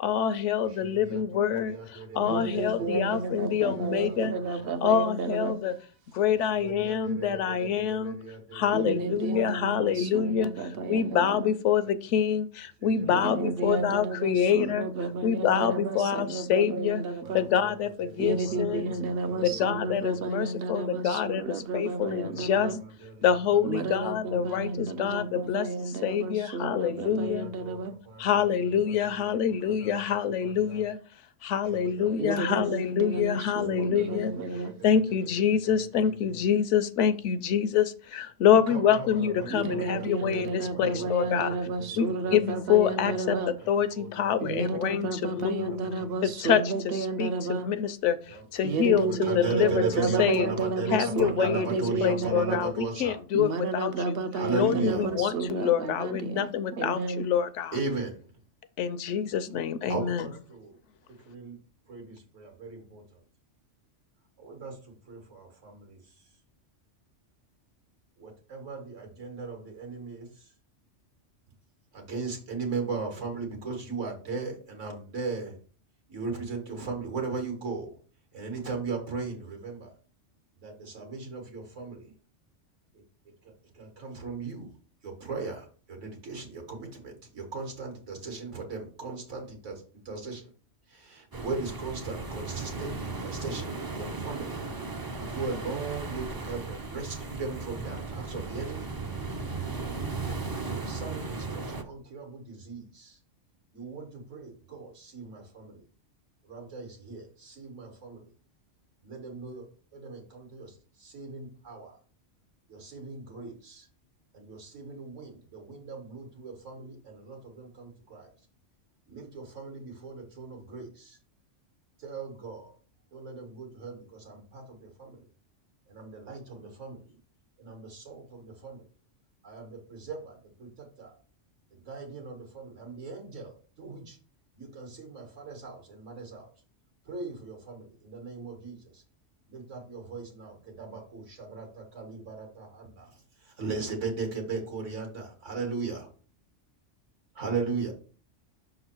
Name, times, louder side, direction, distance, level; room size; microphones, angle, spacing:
voice 1, 0.0-4.3 4.8-5.7 6.1-8.2 8.5-10.5 10.9-14.9 15.2-17.0 17.3-18.9 19.4-22.7 23.2-27.5 28.2-31.0 31.4-34.3 34.8-41.5 42.0-45.8 46.2-46.6 46.9-49.8 50.2-50.5 50.9-53.5 53.8-54.2 54.5-57.8 58.8-60.3, left 8 dB, 75° left, 0.9 m, -26 dB
voice 2, 0.8-1.2 1.5-3.2 3.5-4.3 4.6-4.7 6.5-10.1 10.4-10.5 10.9-11.0 12.8-13.2 13.7-14.4 15.2-15.3 17.2-20.2 22.2-22.6 23.0-23.2 24.4-25.0 27.1-28.5 29.2-29.3 29.8-30.0 30.4-30.8 31.7-32.5 33.7-34.8 38.5-42.0 42.2-42.6 43.0-43.1 44.0-45.0 45.4-46.1 46.4-46.5 48.3-53.2 54.3-55.1 57.7-58.1 59.9-60.7 61.3-61.6 61.9-63.0 64.4-66.0 68.2-70.4 71.9-75.6 76.1-77.9 78.3-79.9 80.6-82.1 83.8-84.7 85.0-90.4 90.9-94.7 95.2-98.9 100.5-103.2 103.7-105.8 106.5-108.2 109.0-109.6 109.9-112.0 112.7-113.9 114.3-118.3 119.1-121.2 122.0-122.7 123.1-125.2 125.9-127.0 127.6-128.8 129.4-131.1 131.9-133.5 133.8-134.2 134.6-136.5 137.1-139.0 139.5-143.1 143.5-146.1 147.4-147.9, right 4 dB, 75° right, 2.0 m, -38 dB
voice 3, 2.2-5.6 8.7-11.5 13.0-17.5 18.2-22.8 23.6-28.0 32.2-34.7 39.5-43.5 44.4-47.7 48.6-52.6 53.3-56.5 56.8-57.3, right 3 dB, 60° right, 0.7 m, -31 dB
sound 1, 91.3-101.8, right 3 dB, 30° right, 0.4 m, -36 dB
6.0 x 3.9 x 4.4 m
omnidirectional pair, 1.3 m